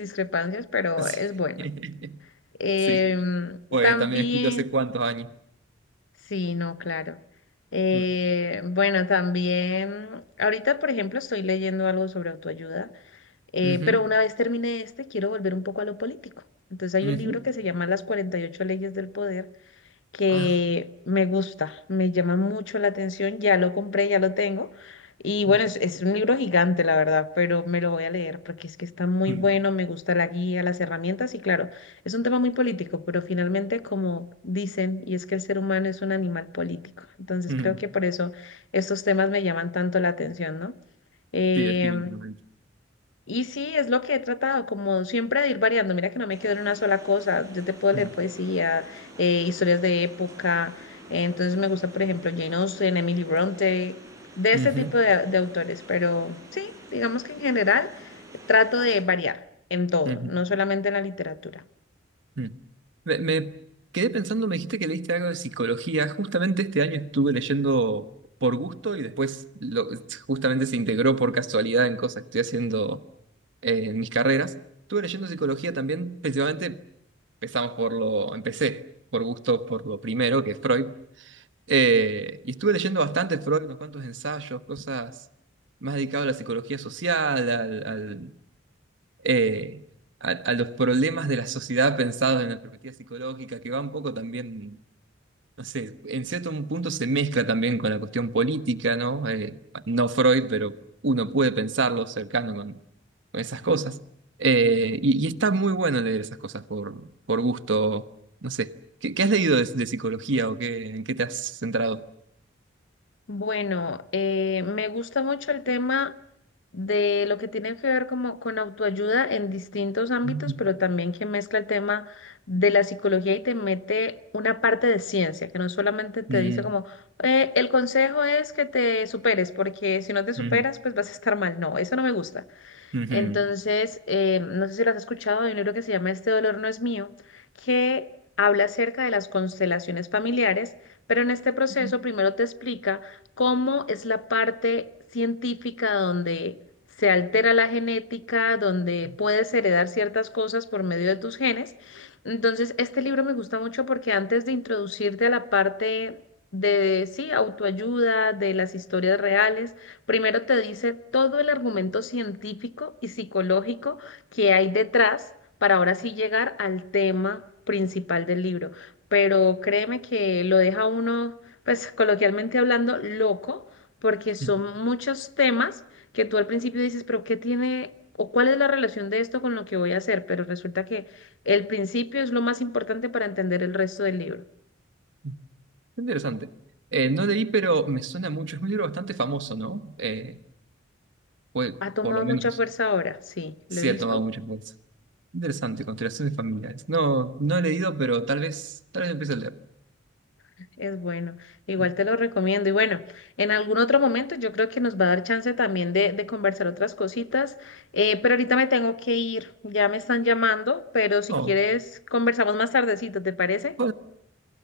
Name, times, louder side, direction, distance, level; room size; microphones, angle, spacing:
voice 1, 0.0-1.7 2.6-3.6 3.8-4.7 6.3-7.2 7.7-12.9 13.5-16.2 16.7-19.5 20.1-40.7 41.3-42.2 43.3-54.0 54.4-57.9 58.5-59.4 59.7-61.6 113.3-116.1 116.7-137.1 137.6-138.1 138.4-140.7 141.1-146.6 147.0-156.2 156.5-165.2 165.6-171.3 171.7-173.6 174.0-175.8 176.1-177.9 178.2-181.0 181.5-184.4 191.8-194.2 200.8-201.4 201.7-211.8 212.1-213.8, left 4 dB, 85° left, 0.9 m, -24 dB
voice 2, 1.6-2.2 2.9-3.0 3.7-5.3 7.9-8.1 13.6-14.0 17.0-17.4 20.3-20.5 29.3-29.5 37.5-37.8 41.6-42.4 47.9-48.1 54.5-54.9 60.0-60.3 62.4-62.5 63.1-63.5 63.9-68.1 68.4-73.0 73.6-74.5 74.9-76.8 77.4-78.8 79.1-80.9 81.3-81.4 81.7-85.1 85.8-88.3 89.2-89.8 90.2-94.8 95.6-99.6 99.9-100.8 101.0-102.8 103.3-104.0 104.4-108.0 108.4-108.7 109.0-112.0 120.2-120.6 126.3-126.7 130.4-130.6 132.9-133.4 141.8-141.9 174.4-174.5 185.2-185.3 186.0-186.5 186.9-190.4 191.5-192.5 193.7-194.6 195.3-199.6 201.8-201.9 211.3-211.5 213.8-213.9, right 3 dB, 75° right, 1.2 m, -26 dB
sound 1, 46.3-59.0, right 1 dB, 15° right, 6.9 m, -47 dB
28.5 x 23.0 x 7.1 m
head